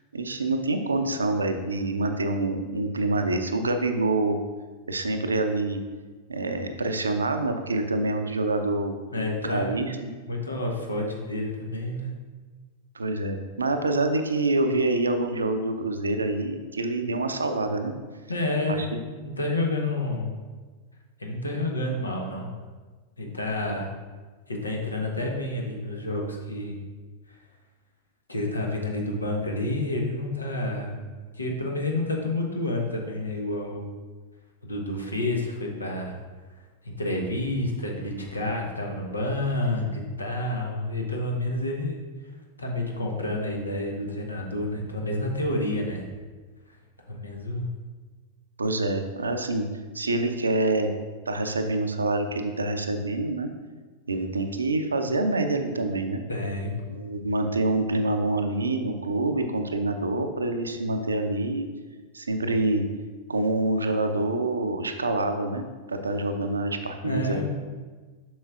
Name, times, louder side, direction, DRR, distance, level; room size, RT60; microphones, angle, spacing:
voice 1, 0.1-4.4 4.9-5.8 6.3-8.9 9.4-10.1 12.9-17.9 18.7-19.0 23.6-23.8 48.6-49.7 49.9-50.9 51.3-53.5 54.1-56.2 56.9-61.7 62.1-62.8 63.3-67.4, right 2 dB, 75° right, 6 dB, 0.6 m, -26 dB
voice 2, 9.1-9.9 10.3-12.1 18.3-20.3 21.2-22.5 23.2-23.9 24.5-26.8 28.3-31.0 31.3-33.9 34.6-36.2 36.8-42.0 42.6-46.0 47.1-47.7 56.3-56.7 67.0-67.4, left 1 dB, 80° left, 1 dB, 1.0 m, -29 dB
7.4 x 6.3 x 2.4 m, 1.4 s
figure-of-eight pair, 90°, 0 cm